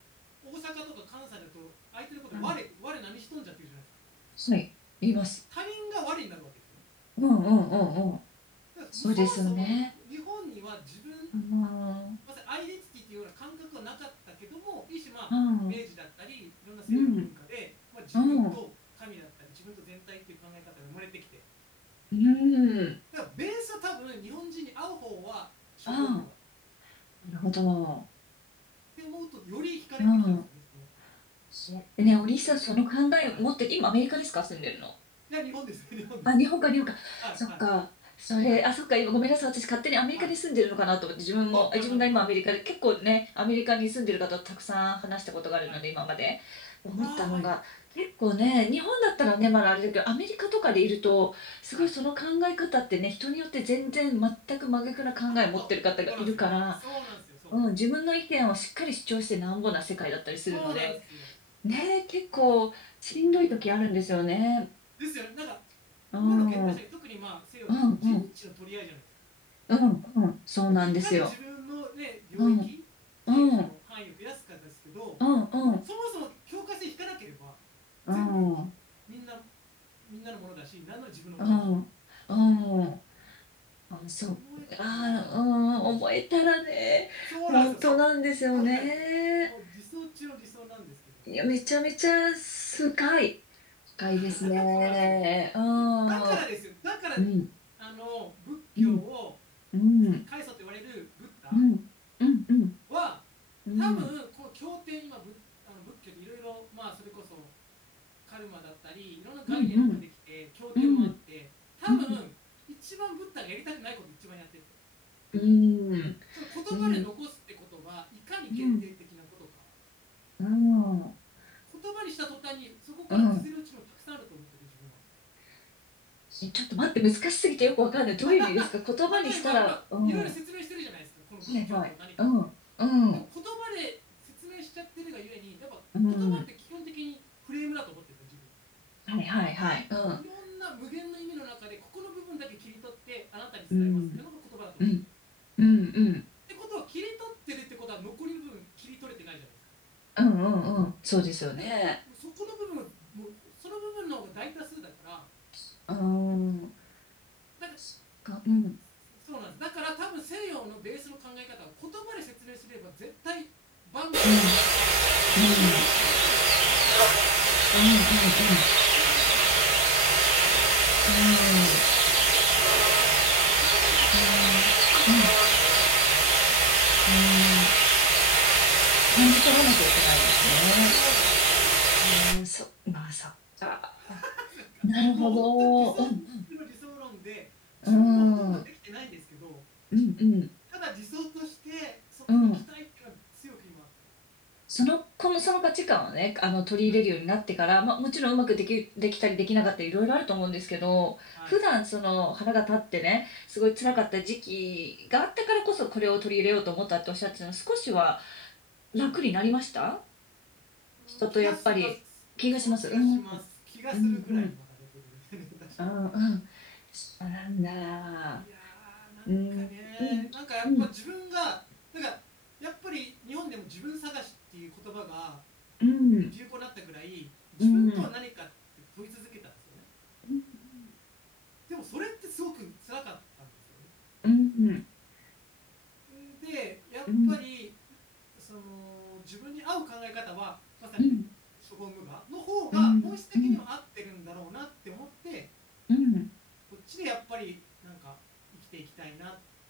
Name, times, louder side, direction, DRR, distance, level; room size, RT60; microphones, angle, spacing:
voice 1, 0.4-3.8 5.5-6.8 8.7-11.3 12.3-15.3 15.7-18.7 19.0-21.4 23.1-25.5 25.8-26.3 29.0-30.4 30.7-30.9 33.3-33.4 35.3-36.3 37.2-37.6 38.4-38.6 40.1-40.3 41.5-42.0 45.7-45.8 46.9-47.5 51.8-51.9 55.3-55.7 56.1-56.3 56.8-57.6 60.5-61.3 63.2-63.7 65.0-65.6 66.2-69.0 70.7-72.8 73.3-75.2 75.9-77.6 78.1-78.5 79.1-79.4 80.0-81.6 84.2-85.4 85.7-85.9 87.3-88.0 88.5-88.9 89.4-91.5 94.0-95.2 95.8-97.3 97.8-99.3 100.1-101.6 102.9-103.2 103.7-105.4 105.6-107.5 108.3-109.8 110.3-111.4 111.8-112.3 112.7-114.5 116.3-119.2 119.5-119.6 121.8-123.8 124.1-125.0 128.2-129.8 130.0-132.3 133.1-134.0 134.2-135.8 136.2-137.2 137.4-138.5 140.1-144.9 146.5-149.5 151.6-151.7 152.1-153.3 153.6-155.2 157.6-157.8 159.1-163.4 163.8-165.0 165.3-167.1 168.8-170.7 172.6-174.6 174.9-176.6 178.2-178.4 180.9-181.3 184.0-186.1 186.5-187.5 187.8-189.6 190.7-193.9 201.3-201.6 203.9-204.0 209.0-209.2 211.0-211.9 212.6-213.4 213.7-215.8 216.2-216.3 218.4-221.6 221.9-222.2 222.6-225.4 226.2-228.5 228.9-229.9 231.7-233.9 236.1-237.7 238.3-240.6 240.8-241.0 241.6-245.4 246.9-247.6 247.8-248.2 248.7-249.4, right 2 dB, 60° right, -5 dB, 2.1 m, -40 dB
voice 2, 5.0-5.4 7.2-8.2 8.9-9.9 11.3-12.2 15.3-15.8 16.9-17.3 18.1-18.5 22.1-23.0 25.9-26.2 27.2-28.0 30.0-30.4 31.5-34.9 36.3-37.9 38.2-57.0 57.5-60.9 61.6-64.7 66.1-66.8 67.7-68.2 69.7-71.3 72.4-72.7 73.3-73.7 75.2-75.8 78.1-78.7 81.4-81.8 82.1-83.4 83.9-84.4 84.7-89.5 91.3-93.3 94.0-96.4 97.2-97.4 98.8-99.0 99.7-100.2 101.5-101.8 102.2-102.7 103.7-104.1 109.5-110.0 110.8-111.1 111.9-112.0 115.3-117.0 118.5-118.8 120.4-121.1 123.1-123.4 126.3-128.6 129.0-130.3 131.4-131.9 132.2-132.5 132.8-133.2 135.9-136.4 139.1-140.2 143.7-144.2 144.8-145.0 145.6-146.2 150.2-152.0 155.5-156.7 157.8-157.9 158.2-158.7 164.2-164.6 165.4-165.8 167.7-168.6 171.1-171.8 174.1-174.7 175.1-175.3 177.1-177.7 179.1-180.9 182.0-183.3 183.6-184.2 184.8-186.4 187.8-188.6 189.9-190.5 192.3-192.6 194.7-208.5 208.9-210.0 211.2-211.9 212.4-213.2 213.9-214.5 215.8-218.4 219.3-220.3 220.6-220.8 225.8-226.3 227.6-228.1 230.3-230.9 234.2-234.8 237.1-237.4 241.0-241.3 242.7-243.0 243.3-243.6 245.9-246.3, left 4 dB, 55° left, 3 dB, 0.4 m, -26 dB
sound 1, 164.1-182.3, right 4 dB, 40° right, 0.7 m, -22 dB
5.6 x 2.0 x 2.5 m, 0.25 s
head